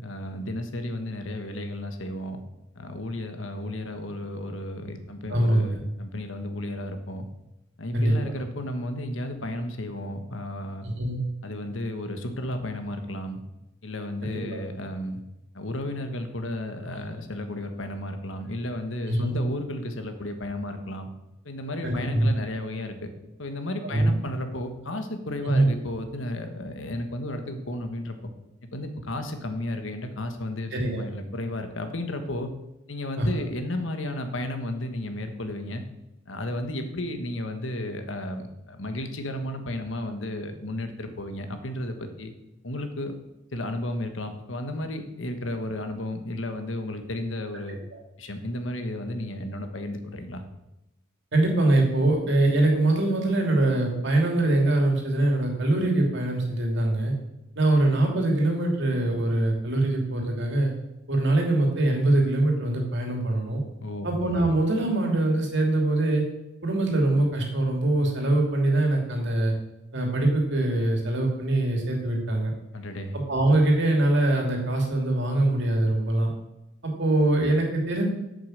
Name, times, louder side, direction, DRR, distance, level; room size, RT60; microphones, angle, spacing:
voice 1, 0.0-2.4 2.7-7.3 7.8-10.9 11.4-13.4 13.8-15.2 15.5-21.1 21.4-23.0 23.4-28.3 28.7-32.5 32.9-35.8 36.3-42.3 42.6-43.2 43.5-47.8 48.2-50.4 63.8-64.2 72.7-73.2, left 1 dB, 75° left, 7 dB, 1.4 m, -33 dB
voice 2, 5.3-5.8 7.9-8.3 10.8-11.2 14.2-14.6 19.1-19.3 21.8-22.3 23.9-24.1 25.4-25.7 30.7-31.1 33.2-33.3 51.3-57.1 57.6-60.7 61.1-63.6 64.0-66.2 66.6-69.5 69.9-72.5 73.1-76.3 76.8-78.1, right 2 dB, 65° right, 1 dB, 2.8 m, -23 dB
8.4 x 7.9 x 6.5 m, 0.92 s
head